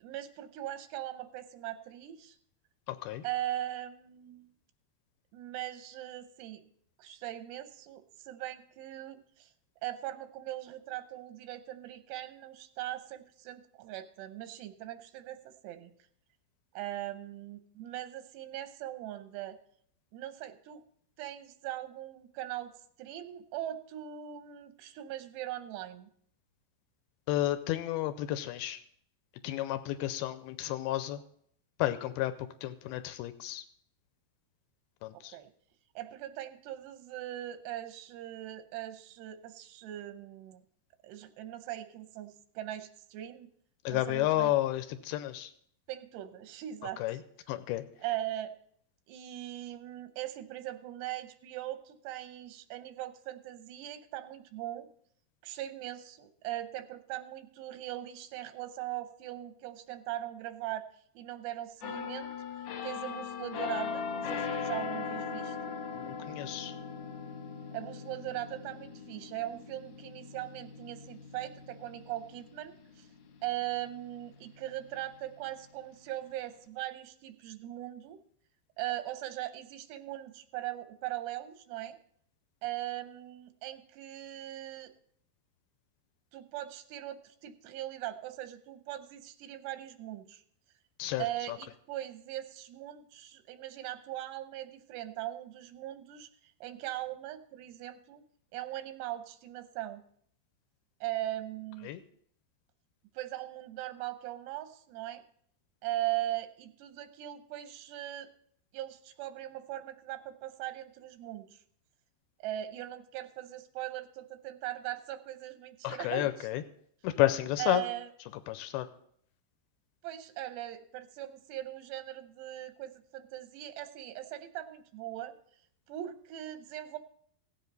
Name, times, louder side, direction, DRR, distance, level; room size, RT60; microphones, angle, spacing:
voice 1, 0.0-2.4 3.2-4.5 5.3-6.6 7.0-9.5 9.8-15.9 16.7-19.6 20.1-20.8 21.2-22.7 23.0-26.1 35.1-35.5 36.0-40.6 41.0-43.5 43.9-44.5 45.9-47.0 48.0-48.6 49.1-54.9 55.4-60.9 61.2-62.3 62.8-65.6 67.7-73.1 73.4-78.2 78.8-82.0 82.6-84.9 86.3-90.4 91.2-96.3 96.6-98.2 98.5-100.0 101.0-101.9 103.1-105.2 105.8-108.3 108.7-111.6 112.4-116.3 117.6-118.1 120.0-125.3 125.9-127.0, right 14 dB, 90° right, 9 dB, 2.9 m, -40 dB
voice 2, 2.9-3.2 27.3-28.8 29.4-31.2 31.8-33.6 35.0-35.4 43.9-45.5 47.0-47.2 47.5-47.9 66.0-66.7 91.0-91.6 101.8-102.0 115.8-116.6 117.0-117.8 118.5-118.9, left 14 dB, 80° left, 11 dB, 2.4 m, -31 dB
sound 1, 61.8-73.4 73.8-74.0, left 6 dB, 65° left, 2.4 m, -39 dB
16.5 x 7.7 x 4.0 m, 0.64 s
omnidirectional pair, 4.7 m